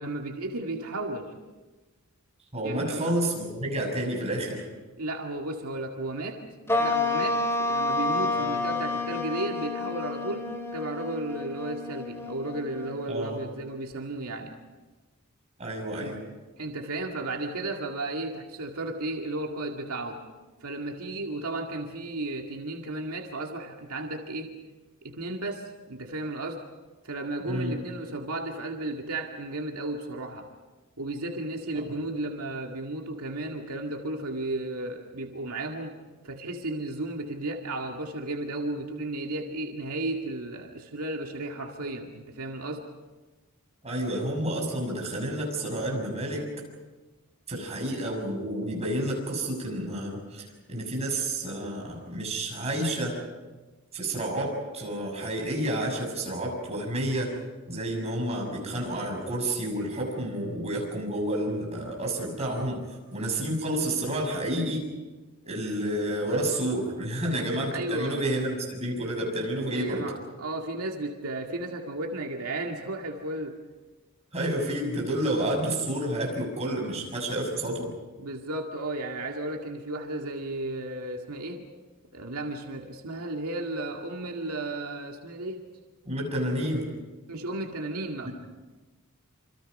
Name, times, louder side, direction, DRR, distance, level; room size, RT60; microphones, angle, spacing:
voice 1, 0.0-1.3 2.6-3.1 5.0-6.4 6.8-14.5 16.0-16.2 16.6-20.2 20.6-24.6 25.0-26.6 27.0-30.5 31.0-36.0 36.2-42.9 67.7-68.2 69.7-73.6 78.2-81.7 82.1-85.6 87.3-88.3, right 2 dB, 85° right, 2 dB, 2.1 m, -34 dB
voice 2, 2.5-4.6 13.1-13.4 15.6-16.2 27.5-27.8 31.7-31.8 43.8-46.5 47.5-53.2 53.9-57.3 57.7-62.8 63.1-64.9 65.4-70.0 74.3-77.9 86.1-86.8, right 1 dB, 30° right, 0 dB, 6.9 m, -30 dB
sound 1, 6.7-13.4, left 3 dB, 10° left, 2.6 m, -29 dB
27.0 x 26.5 x 5.5 m, 1.2 s
head